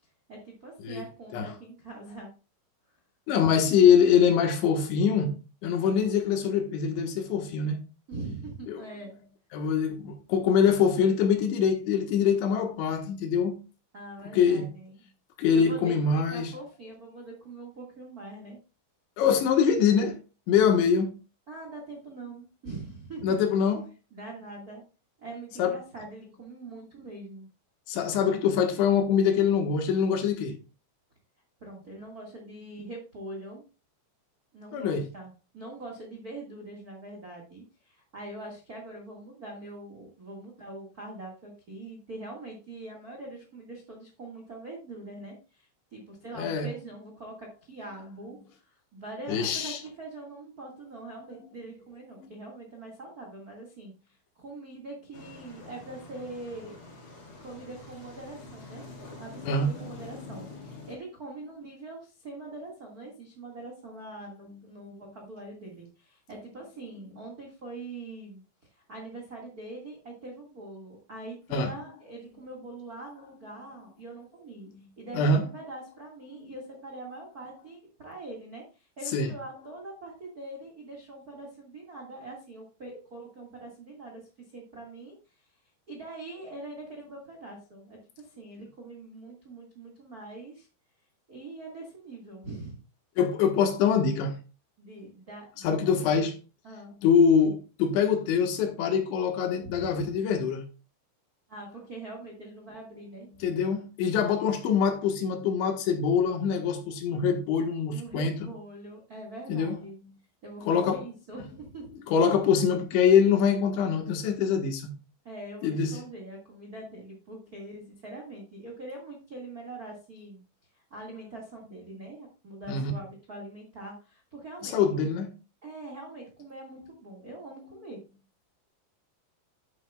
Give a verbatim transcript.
É tipo assim, a Eita. Kuma aqui em casa. Não, mas se ele, ele é mais fofinho, eu não vou nem dizer que ele é sobrepeso, ele deve ser fofinho, né? Eu, É. eu vou dizer, co- como ele é fofinho, ele também tem direito, ele tem direito à maior parte, entendeu? Ah, Porque, verdade. porque Eu ele vou come ter que ficar mais. fofinha pra poder comer um pouquinho mais, né? Ou se não dividir, né? Meio a meio. Ah, dá tempo não. Não dá tempo não. Dá nada. É muito Sabe, engraçado, ele come muito mesmo. sa- sabe o que tu faz? Tu faz uma comida que ele não gosta, ele não gosta de quê? Pronto, ele não gosta de repolho, não Olha aí. gosta. Não gosta de verduras, na verdade. Aí eu acho que agora eu vou mudar meu, vou mudar o cardápio aqui e ter realmente a maioria das comidas todas com muita verdura, né? Tipo, sei lá, o É. feijão, vou colocar quiabo, várias, apesar Ixi. que feijão não me importo não, realmente dele comer não, porque realmente é mais saudável, mas assim, comida que é para ser comida com moderação, né? Absorver com moderação. Ele come num nível sem moderação. Não existe moderação lá no, no vocabulário dele. É tipo assim, ontem foi aniversário dele, aí teve o bolo. Aí Ah, tinha, ele comeu o bolo lá no lugar e eu não comi. E daí ficou um aham, pedaço pra mim e eu separei a maior parte pra ele, né? Ele comeu sim. a toda a parte dele e deixou um pedacinho de nada. É assim, eu pe- coloquei um pedacinho de nada suficiente pra mim e daí ele ainda queria o meu pedaço. É tipo assim, ele come muito, muito, muito mais e é nesse nível Eu, eu posso dar uma dica. de, da, Sabe o que tu diga. faz? Ah, Tu, tu pega o teu, separa e coloca dentro da gaveta de verdura. ah, porque realmente ele não vai abrir, né? Entendeu? E já bota uns tomates por cima, tomate, cebola, um negócio por cima, um repolho, uns Um coentros. repolho, é Entendeu? verdade. Eu vou fazer Coloca, isso. coloca por cima, porque aí ele não vai encontrar, não. Tenho certeza disso. É, eu vou Entendeu? esconder a comida dele, porque, sinceramente, eu queria muito que ele melhorasse a alimentação dele, né? Mudasse o Uhum. hábito alimentar, porque A saúde realmente, dele, né? é, realmente comer é muito bom. Eu amo comer.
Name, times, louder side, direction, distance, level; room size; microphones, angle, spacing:
voice 1, 0.3-2.3 2.9-3.0 8.1-9.2 13.9-14.9 15.5-18.6 21.5-23.6 24.1-24.8 25.2-27.5 31.6-33.6 34.5-56.7 57.4-68.4 68.7-74.7 75.0-84.2 84.5-85.5 85.9-90.7 91.3-92.8 94.8-96.2 96.6-96.9 99.6-100.1 101.5-103.3 107.9-110.0 110.4-111.9 115.2-120.4 120.7-124.8 125.6-128.0, right 2 dB, 60° right, 0.9 m, -43 dB
voice 2, 3.3-5.3 5.6-7.8 8.7-8.8 9.5-13.6 14.2-14.7 15.4-16.5 19.2-20.2 20.5-21.1 23.2-23.9 25.6-25.7 27.9-30.6 34.7-35.1 46.4-46.7 49.3-49.8 52.2-52.3 59.5-59.7 71.5-71.7 75.1-75.5 79.1-79.3 93.2-94.4 95.6-96.4 97.0-100.6 103.4-108.5 109.5-109.8 110.7-111.0 112.1-114.9 115.6-116.0 122.7-122.9 124.6-125.3, left 6 dB, 80° left, 3.6 m, -24 dB
sound 1, 55.1-61.0, left 3 dB, 45° left, 1.7 m, -45 dB
11.0 x 9.2 x 2.4 m
omnidirectional pair, 5.3 m